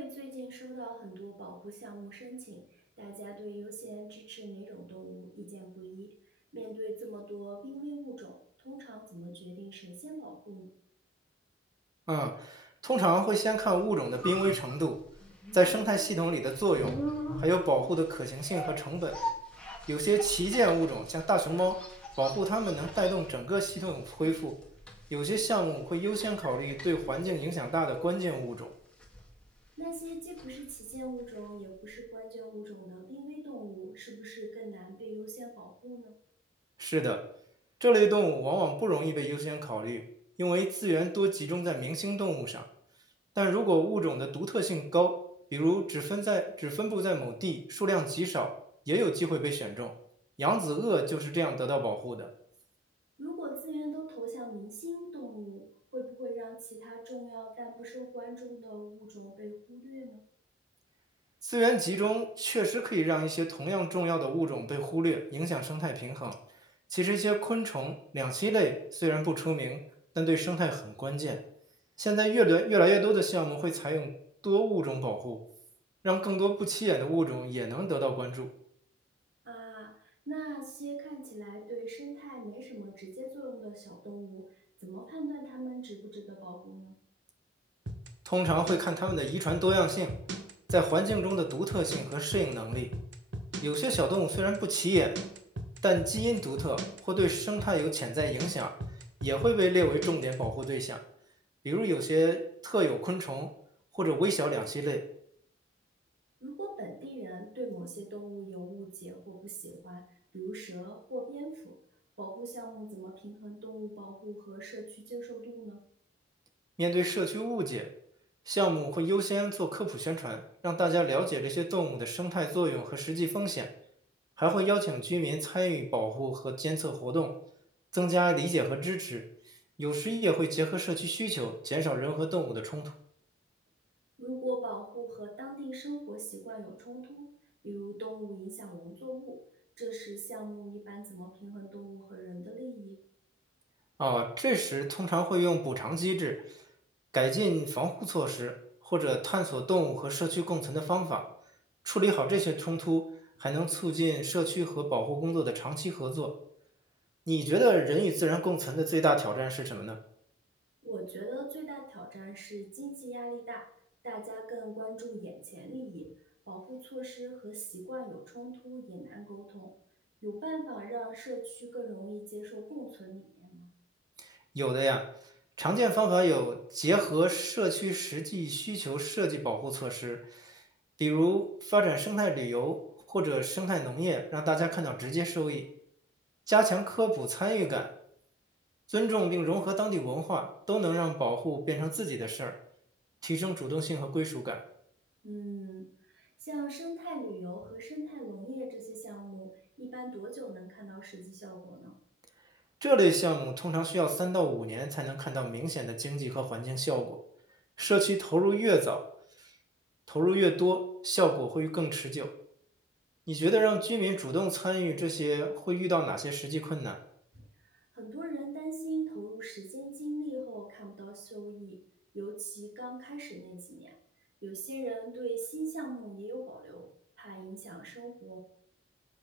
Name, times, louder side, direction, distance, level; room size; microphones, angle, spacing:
voice 1, 0.0-2.7 3.0-6.1 6.5-8.4 8.6-10.7 29.8-36.1 53.2-60.2 79.5-80.0 80.3-84.5 84.8-87.0 106.4-110.1 110.3-111.8 112.2-115.8 134.2-137.3 137.6-139.4 139.8-143.0 160.8-163.7 164.0-166.1 166.5-169.7 170.2-173.7 195.2-202.0 217.3-217.5 217.9-221.8 222.1-224.0 224.4-226.9 227.2-228.4, right 2 dB, 65° right, 1.8 m, -41 dB
voice 2, 12.1-15.0 15.5-16.9 17.4-19.1 19.9-21.7 22.2-24.5 25.1-28.7 36.8-37.2 37.8-40.0 40.4-42.6 43.4-45.1 45.5-48.5 48.9-49.9 50.4-52.3 61.4-66.3 66.9-69.8 70.2-71.4 72.0-74.1 74.4-75.4 76.0-78.5 88.2-90.1 90.7-92.9 93.6-95.1 95.8-98.7 99.2-101.0 101.6-103.5 103.9-105.0 116.8-117.9 118.5-123.7 124.4-127.3 127.9-129.2 129.8-132.9 144.0-146.3 147.1-148.5 148.8-151.2 151.8-153.0 153.4-156.3 157.3-160.0 174.2-174.3 174.5-175.0 175.6-180.6 181.0-182.8 183.1-185.6 186.5-187.9 188.9-192.5 193.2-194.6 202.8-207.2 207.8-209.0 210.1-212.3 213.3-216.9, right 2 dB, 20° right, 1.0 m, -29 dB
sound 1, 13.7-31.7 32.0-32.1, equal, 5° left, 2.0 m, -42 dB
sound 2, 87.9-100.6, right 1 dB, 90° right, 1.4 m, -37 dB
8.3 x 7.6 x 6.2 m
head